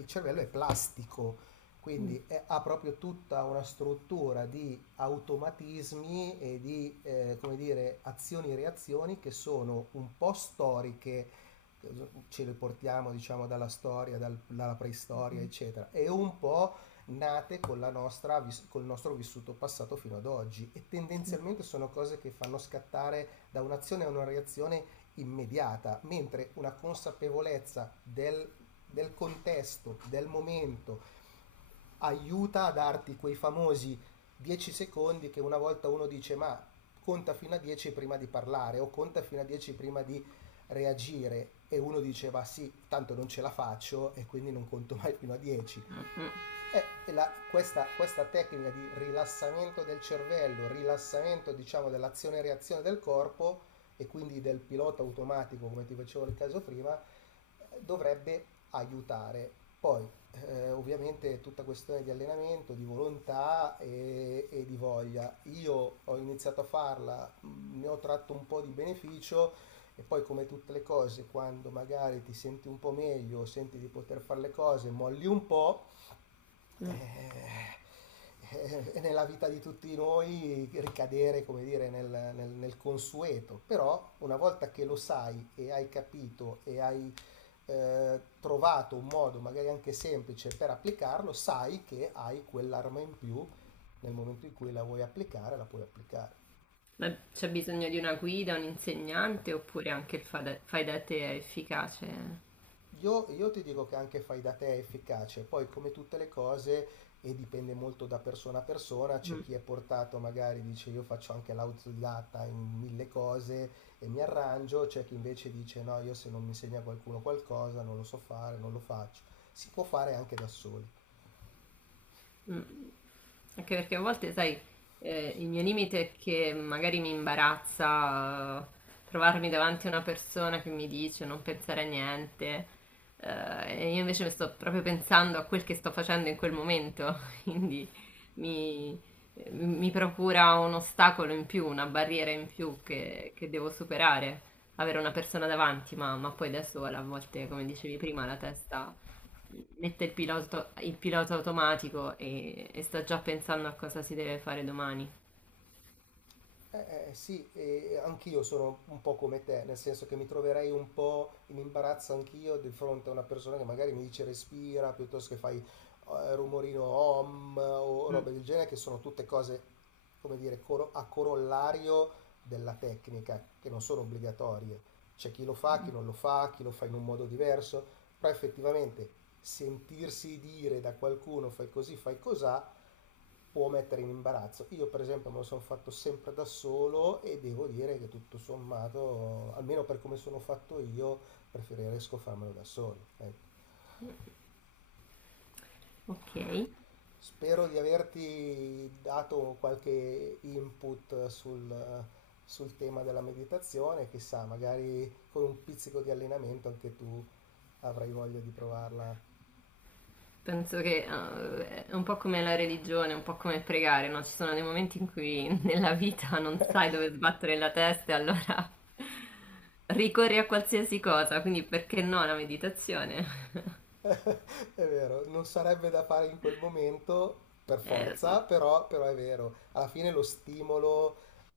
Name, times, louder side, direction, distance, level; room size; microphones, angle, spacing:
voice 1, 0.2-0.9 1.2-1.3 1.9-8.0 8.3-11.2 11.9-12.1 12.4-16.8 17.1-19.2 19.6-20.5 20.9-22.2 22.4-22.6 22.9-23.3 23.5-24.8 25.2-27.9 28.2-28.5 29.0-29.7 30.1-31.0 32.0-33.9 34.5-36.6 37.1-40.2 40.7-41.4 41.7-45.6 46.7-53.6 54.1-55.9 56.1-57.0 57.9-58.4 58.7-59.5 59.8-60.1 60.4-61.4 61.9-69.5 70.1-72.2 72.4-75.8 77.0-77.7 78.5-83.4 83.7-87.1 87.7-88.2 88.4-93.5 94.0-94.3 94.6-95.9 96.1-96.3 103.0-104.8 105.1-105.3 105.5-106.9 107.2-108.2 108.5-109.2 109.5-113.7 114.0-118.0 118.3-119.1 119.8-120.8 156.7-158.7 159.1-161.3 161.5-165.6 166.1-169.6 170.2-172.1 172.5-173.4 173.7-174.8 175.4-177.8 178.2-179.1 179.5-181.5 181.8-182.6 183.6-185.4 185.9-188.0 188.5-191.2 191.8-192.9 197.4-202.0 202.6-203.4 203.7-204.1 204.3-205.1 205.4-205.6 205.9-206.8 207.0-207.2 207.8-209.1 216.6-216.8 224.0-227.3 227.7-231.1, left 10 dB, 65° left, 0.7 m, -35 dB
voice 2, 15.1-15.5 21.3-21.4 45.9-46.4 76.8-77.0 97.0-102.4 109.2-109.4 122.5-122.9 123.6-124.7 125.0-132.8 133.2-139.0 139.4-144.5 144.8-149.2 149.5-155.2 168.1-168.2 194.0-194.2 196.1-196.7 210.5-219.6 219.9-223.8 227.9-228.4, left 1 dB, 5° left, 0.9 m, -33 dB
Trumpet, 45.6-51.6, right 3 dB, 30° right, 1.7 m, -46 dB
8.6 x 5.1 x 2.5 m
supercardioid pair, 45°, 32 cm